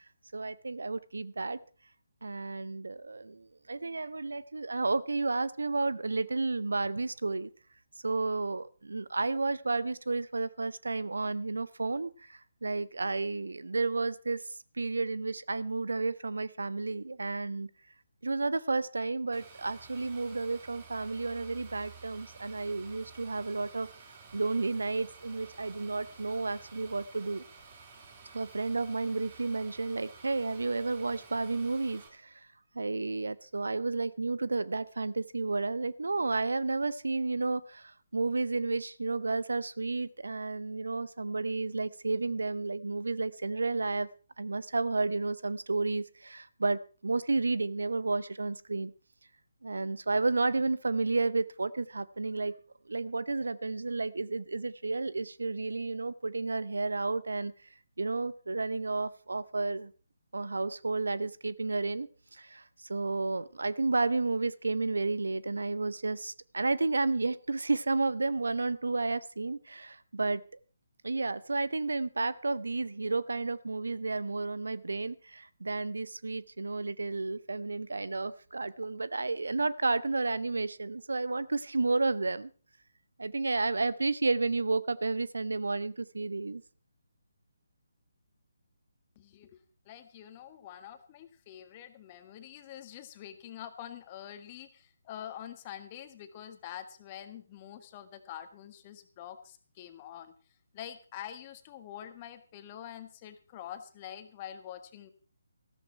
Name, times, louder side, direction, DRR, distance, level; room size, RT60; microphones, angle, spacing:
voice 1, 0.3-1.6 2.2-7.5 8.0-17.7 18.2-23.9 24.3-27.4 28.3-32.5 32.7-44.1 44.4-48.9 49.6-52.5 52.9-57.5 58.0-59.9 60.3-70.4 71.0-82.5 83.2-86.6, right 3 dB, 70° right, 17 dB, 0.8 m, -32 dB
sound 1, 19.3-32.1, right 5 dB, 35° right, 3.9 m, -52 dB
voice 2, 89.1-89.6 89.8-100.3 100.7-105.1, left 10 dB, 25° left, 9 dB, 1.6 m, -46 dB
14.5 x 13.5 x 4.5 m, 0.38 s
figure-of-eight pair, 145°, 0 cm